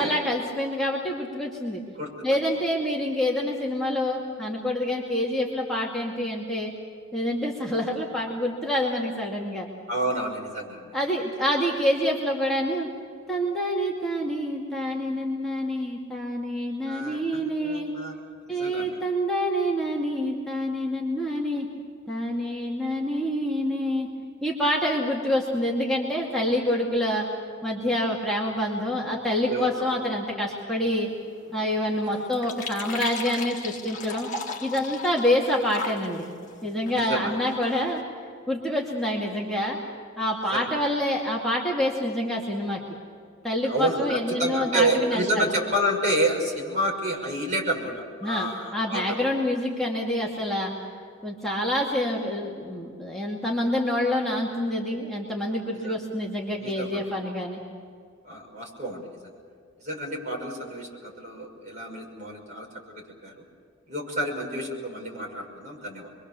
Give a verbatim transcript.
అలా కలిసిపోయింది కాబట్టి గుర్తుకొచ్చింది. లేదంటే మీరు ఇంకేదైనా సినిమాలో అనకూడదు గానీ 'కేజీఎఫ్‌లో' పాటేంటి అంటే, లేదంటే 'సలార్‌లో' పాట గుర్తురాదు మనకి సడెన్‌గా. అవునవును. నిజంగా. అది అది 'కేజీఎఫ్‌లో' కూడాను తందాని తాని తాని నన్నాని తానే నానేనే ఏ తందాని నాని తానే నన్నాని తానే నానేనే ఈ పాట గుర్తుకొస్తుంది. ఎందుకంటే తల్లి కొడుకుల మధ్య ప్రేమ బంధం. ఆ తల్లి కోసం అతను ఎంత కష్టపడి ఆహ్, ఇవన్నీ మొత్తం ఒక సామ్రాజ్యాన్ని సృష్టించడం. ఇదంతా బేస్ ఆ పాటేనండి. నిజంగా నిజమండి. అన్నా కూడా గుర్తుకొచ్చింది నాకు నిజంగా. ఆ పాట నిజంగా. వల్లే ఆ పాటే బేస్ నిజంగా ఆ సినిమాకి. తల్లి అవును. కోసం ఖచ్చితంగా. ఎన్నెన్నో అంటే నిజంగా దాటుకునెళ్తాడు. చెప్పాలంటే సినిమాకి హైలైట్ అన్నమాట. ఆ! ఆ ఆ పాట. బ్యాక్‌గ్రౌండ్ మ్యూజిక్ అనేది అసల చాలా సే హ్మ్. ఎంతమంది నోళ్ళలో నానుతుందది. ఎంతమందికి నిజం. గుర్తుకొస్తుంది నిజంగా నిజమండి. 'కేజీఎఫ్' అనగానే. ఆ! వాస్తవం అండి నిజంగా. నిజంగా అన్ని పాటలు, సన్నివేశాలు, కథలు ఎలా అవినీతి మౌలిక చాలా చక్కగా చెప్పారు. ఇంకొకసారి మంచి విషయంతో మళ్ళీ మాట్లాడుకుందాం. ధన్యవాదాలు.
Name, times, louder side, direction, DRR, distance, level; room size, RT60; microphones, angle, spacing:
voice 1, 0.0-1.8 2.2-6.7 7.1-9.7 10.9-12.9 13.3-17.9 18.5-21.7 22.1-24.1 24.4-27.3 27.6-31.1 31.5-34.3 34.6-36.3 36.6-38.0 38.5-39.8 40.2-42.8 43.4-45.4 48.2-50.7 51.2-57.6, equal, ahead, -4 dB, 2.3 m, -27 dB
voice 2, 1.9-2.4 9.9-10.9 11.4-11.5 16.9-19.0 29.5-29.7 36.9-37.3 40.5-40.7 43.6-49.2 55.7-55.9 56.6-57.0 58.2-59.2 59.8-63.4 63.9-66.1, right 1 dB, 40° right, -1 dB, 6.0 m, -29 dB
sound 1, 30.8-38.0, left 4 dB, 40° left, 1.8 m, -38 dB
27.0 x 23.0 x 6.9 m, 2.2 s
head